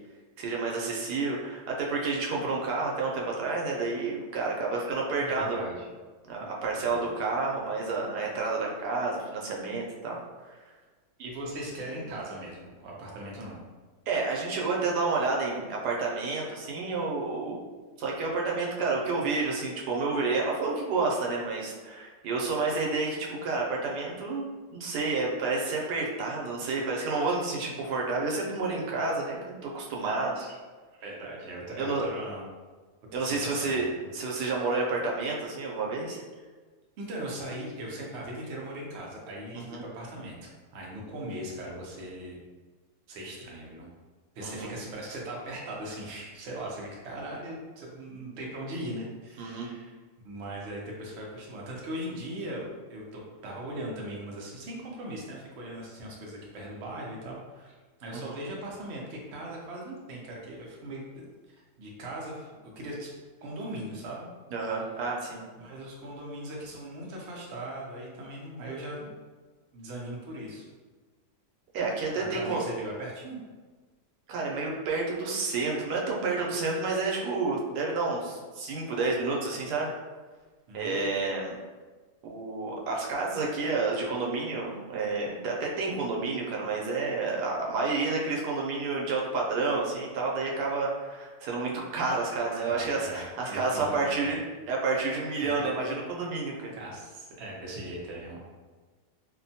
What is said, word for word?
que seja mais acessível. Até porque a gente comprou um carro até um tempo atrás, né? Daí, cara, acaba ficando apertado Verdade. a a parcela do carro, mais a, a entrada da casa, financiamento e tal. E vocês querem casa mesmo, o apartamento não. É, a gente chegou até a dar uma olhada em apartamento, assim, o... só que o apartamento, cara, o que eu vejo, assim, tipo, o meu mulher, ela falou que gosta, né, mas eu sou mais da ideia que, tipo, cara, apartamento, não sei, é- parece ser apertado, não sei, parece que eu não vou me sentir confortável, eu sempre moro em casa, né, tô acostumado. Verdade, eu, ta- Eu eu não, também eu eu tô não sei se sentindo assim você, também. se você já morou em apartamento, assim, alguma vez. Então, eu saí, eu sempre, a vida inteira eu morei em casa, aí fui para Uhum, apartamento. Aí no começo, cara, você, você estranha, viu? Porque você fica assim, uhum, parece que você tá apertado assim, sei lá, você fica, caralho, você não tem pra onde ir, né? uhum, Mas aí depois você vai acostumar. Tanto que hoje em dia eu tô, tava olhando também umas assim, sem compromisso, né? Fico olhando assim as coisas aqui perto do bairro e tal. Aí eu só vejo uhum. apartamento, porque casa quase não tem, cara. Que eu fico meio de casa, eu queria condomínio, sabe? Aham, ah, sim. Mas os condomínios aqui são muito afastados, aí também não, aí eu já desanimo por isso. É, aqui até tem, Apartamento você viu é co- pertinho? cara, é meio perto do centro, não é tão perto do centro, mas é, tipo, deve dar uns cinco dez minutos, assim, sabe? Hum, É, o- as casas aqui, as de condomínio, é, até tem condomínio, cara, mas é a maioria daqueles condomínio de alto padrão, assim, e tal, daí acaba sendo muito caro as casas, né? Eu acho que as, é, as casas são a partir, exato. de- é a partir de um milhão, né? Imagina o condomínio, cara. Cas- É, desse jeito aí, ó.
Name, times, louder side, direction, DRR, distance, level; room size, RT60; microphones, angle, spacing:
voice 1, 0.4-5.6 6.3-10.6 14.1-17.6 18.0-30.4 31.8-32.1 33.1-36.2 39.5-39.8 44.4-44.7 49.4-49.7 58.1-58.2 64.5-65.4 71.7-72.6 74.3-79.9 80.7-81.6 82.2-94.4 94.7-96.7, right 3 dB, 85° right, -2 dB, 1.2 m, -30 dB
voice 2, 4.9-5.9 6.4-7.1 11.2-13.6 30.0-30.6 31.0-32.5 33.2-34.0 36.3-36.4 37.0-42.4 43.1-43.9 44.4-49.9 50.2-57.7 58.0-61.2 61.5-62.5 62.8-63.1 63.4-64.3 65.6-69.1 69.7-70.7 72.2-73.4 80.7-81.2 92.7-93.2 93.5-94.4 95.4-95.5 96.7-98.4, right 1 dB, 60° right, -3 dB, 0.7 m, -39 dB
2.9 x 2.1 x 2.7 m, 1.4 s
omnidirectional pair, 1.7 m